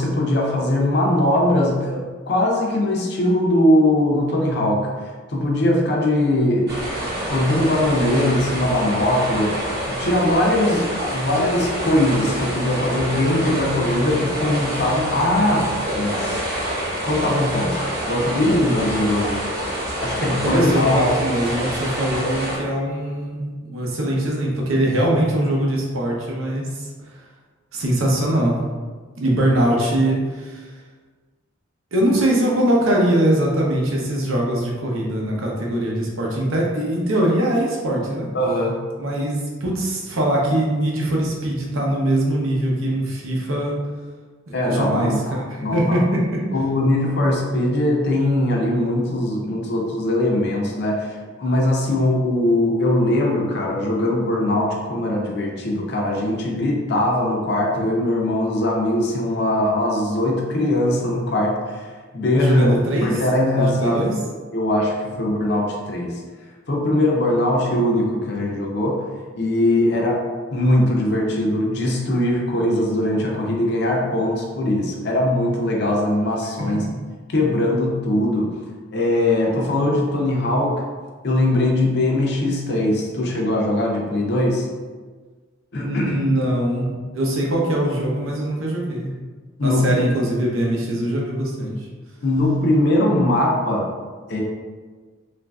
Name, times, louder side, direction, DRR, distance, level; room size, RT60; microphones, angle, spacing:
voice 1, 0.0-15.7 16.0-16.4 17.0-17.8 18.1-19.3 20.0-21.0 38.3-38.8 44.5-45.4 45.6-46.0 46.5-62.7 63.0-64.1 64.5-66.1 66.7-69.0 69.4-76.9 77.3-78.5 78.9-80.8 81.2-84.7 85.7-86.2 89.6-90.1 92.2-93.9 94.3-94.4, left 1 dB, 55° left, -1 dB, 0.5 m, -21 dB
sound 1, 6.7-22.6, equal, 50° right, 0.9 m, -27 dB
voice 2, 20.4-26.9 27.7-28.6 29.2-30.6 31.9-38.3 39.0-43.8 44.5-46.4 62.4-63.1 63.5-64.1 76.6-76.7 85.8-89.1 89.6-91.8, right 1 dB, 85° right, -2 dB, 0.6 m, -22 dB
3.1 x 2.5 x 2.3 m, 1.4 s
head